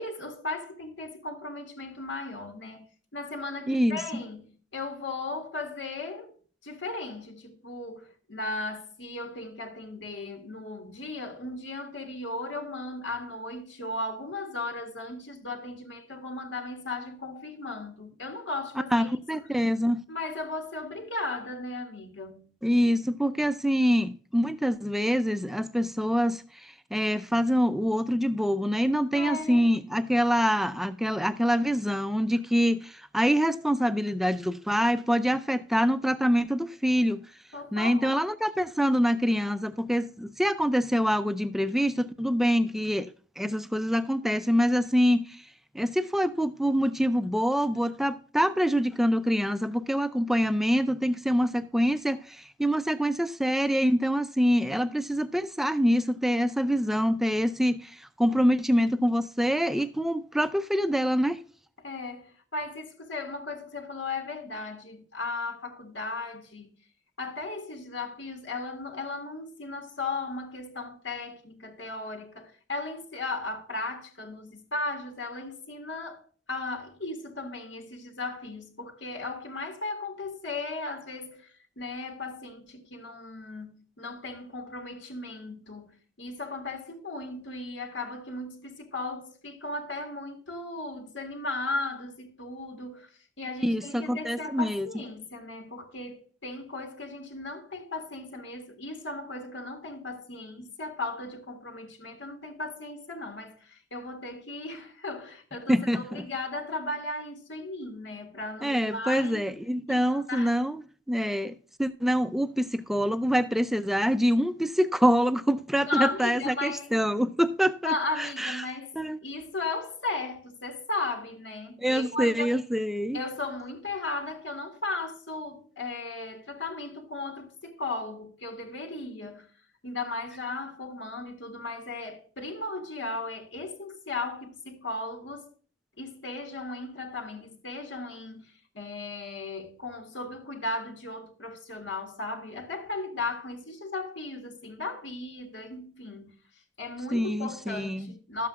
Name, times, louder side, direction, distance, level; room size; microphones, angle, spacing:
voice 1, 0.0-6.3 6.6-19.5 20.1-22.5 29.1-29.7 37.5-38.2 61.8-66.7 67.2-76.2 76.5-93.1 93.4-109.6 109.9-110.5 111.2-111.3 115.8-116.9 117.8-122.6 123.1-129.5 129.8-135.5 136.0-146.4 146.8-148.5, left 2 dB, 80° left, 1.9 m, -36 dB
voice 2, 3.7-4.0 18.9-20.0 22.6-37.2 37.7-45.4 45.7-61.4 93.6-94.9 105.7-106.2 108.6-110.8 111.1-111.5 111.8-118.7 119.0-119.2 121.8-123.2 147.1-148.1, equal, ahead, 0.4 m, -25 dB
12.5 x 7.6 x 2.4 m
head